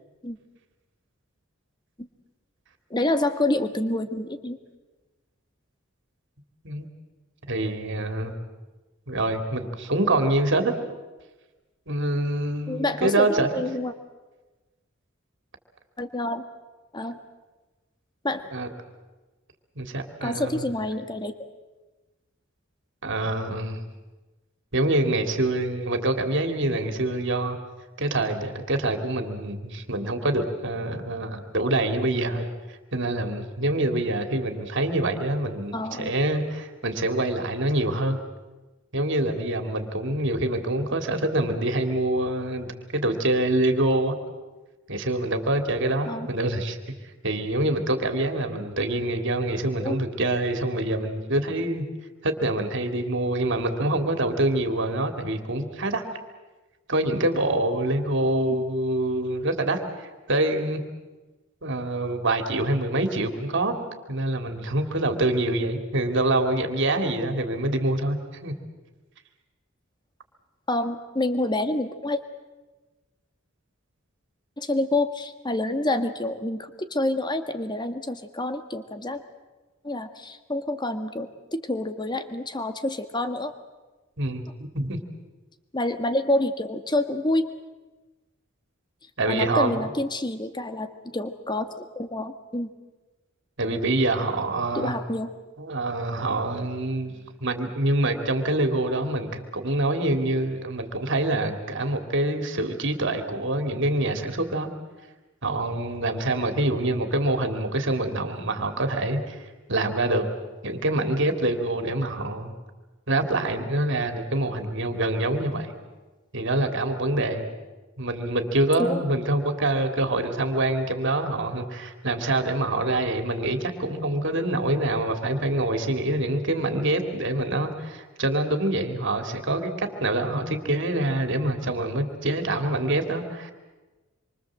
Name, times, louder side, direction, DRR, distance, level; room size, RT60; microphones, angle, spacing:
voice 1, 2.9-4.6 12.7-13.9 16.0-16.4 16.9-17.2 18.2-18.4 20.2-21.3 35.7-36.1 46.1-46.3 49.8-50.0 58.5-58.6 70.7-72.2 74.6-79.2 79.8-83.5 85.7-87.5 89.3-92.7 93.7-93.8 94.7-95.3 118.8-119.0, left 1 dB, 20° left, 8 dB, 1.7 m, -28 dB
voice 2, 7.5-8.3 9.1-10.7 11.9-13.5 18.5-18.7 19.8-20.7 23.0-23.8 24.7-27.6 28.0-32.5 32.9-38.2 38.9-44.1 44.9-47.0 47.2-51.8 52.2-56.0 56.9-60.8 61.6-63.8 64.1-68.2 68.4-68.5 84.2-84.4 84.7-85.0 89.2-89.8 93.6-95.0 95.6-104.7 105.4-110.3 110.6-112.5 113.1-115.7 116.3-117.5 118.0-133.5, right 1 dB, 65° right, 6 dB, 2.9 m, -25 dB
26.5 x 24.5 x 7.7 m, 1.2 s
head